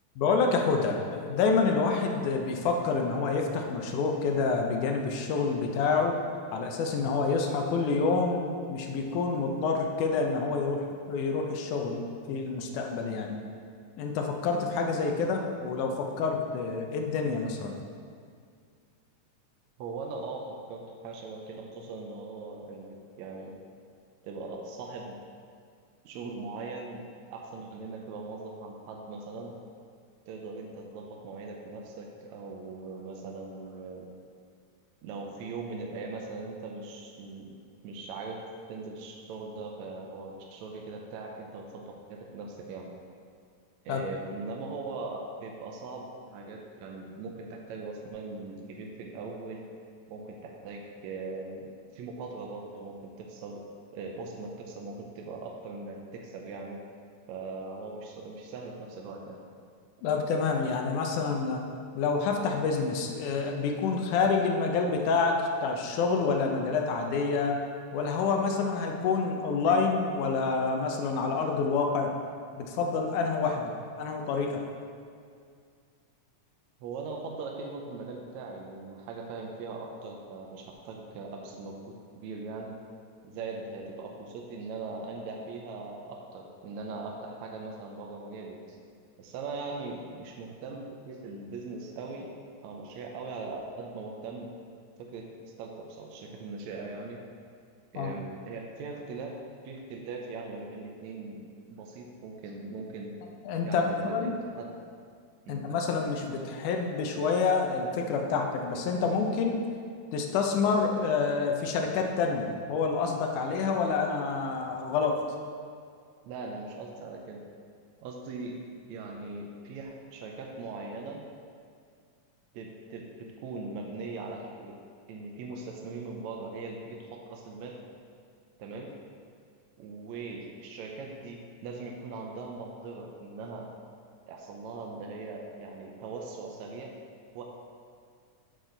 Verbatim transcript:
بقول لك يا حودة، دايما الواحد بيفكر ان هو يفتح مشروع كده بجانب الشغل بتاعه، على اساس ان هو يصحى كل يوم مش بيكون مضطر كده ان هو يروح يروح الشغل في المستقبل يعني. انت فكرت في حاجة زي كده؟ ولو فكرت ايه الدنيا مثلا؟ هو انا اه فكرت في حاجه شبه كده، خصوصا ان هو إن يعني تبقى صاحب شغل معين احسن من انك تبقى موظف عند حد مثلا. تقدر انت تظبط مواعيدك بنفسك، او مثلا لو في يوم من الايام مثلا انت مش مش عارف تنزل الشغل ده، فهو الشغل كده بتاعك انت وتظبط حياتك بنفسك يعني. إيه، انما هو بيبقى صعب في حاجات، يعني ممكن تحتاج راس مال كبير في الاول. ممكن تحتاج آه، في مخاطره برضه، ممكن تخسر. آه، فرصه انك تخسر ممكن تبقى اكتر من انك تكسب يعني. فهو مش مش سهل في نفس الوقت يعني. طب تمام، يعني مثلا لو هفتح بيزنس آه، بيكون خارج المجال بتاعك بتاع الشغل ولا مجالات عادية؟ ولا هو مثلا هيكون اونلاين ولا مثلا على ارض الواقع؟ بتفضل انهي واحدة، انهي طريقة؟ هو انا بفضل اكيد اروح المجال بتاعي، لان حاجه فاهم فيها اكتر، فمش هحتاج ابذل مجهود كبير يعني. زائد هتبقى فرصتي ان انا انجح فيها اكتر من ان انا افتح حاجه مثلا بره مجالي بس. بس انا يعني مش مهتم بفكره البيزنس قوي او مشاريع قوي، على قد ما مهتم بفكره ستارت ابس او الشركات الناشئه يعني. اه. أم، هي فيها اختلاف في اختلاف يعني ما بين الاتنين بسيط. ممكن ممكن انت يعني مثلا ال- حد. انت مثلا مش بتحب شوية الفكرة بتاعتك، بس انت ممكن تستثمر آه، في شركات تانية، هو اللي قصدك عليها ولا انا غلط؟ لا لا، مش قصدي على كده. قصدي يعني في ح- شركات معينة بت- بت- بتكون مبنية على فكرة إن في مستثمرين من بره هي اللي تيجي تحط رأس المال. تمام. والشركات دي لازم يكون عندها مقدرة إنها يحصل لها اللي هي يعني توسع سريع في وقت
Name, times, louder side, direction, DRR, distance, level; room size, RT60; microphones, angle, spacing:
voice 1, 0.2-6.2 6.5-13.4 14.0-17.8 43.9-44.0 60.0-61.6 62.0-67.6 67.9-72.1 72.6-73.7 74.0-74.6 98.0-98.2 103.5-104.4 105.5-109.6 110.1-115.2, left 4 dB, 90° left, 3 dB, 2.2 m, -28 dB
voice 2, 19.8-23.6 24.2-25.2 26.0-27.0 27.3-29.5 30.3-34.1 35.0-37.5 37.8-38.4 38.7-42.9 43.8-49.7 50.1-53.7 53.9-56.8 57.3-59.4 76.8-82.8 83.2-88.8 89.2-92.3 92.6-94.5 95.0-97.2 97.9-99.4 99.6-103.2 103.7-104.7 105.5-105.7 116.3-117.4 118.0-118.6 118.9-121.2 122.5-124.8 125.1-127.8 128.6-128.9 129.8-133.7 134.3-136.9 137.4-137.5, right 3 dB, 75° right, 1 dB, 1.9 m, -40 dB
7.8 x 6.3 x 3.9 m, 2.2 s
omnidirectional pair, 3.4 m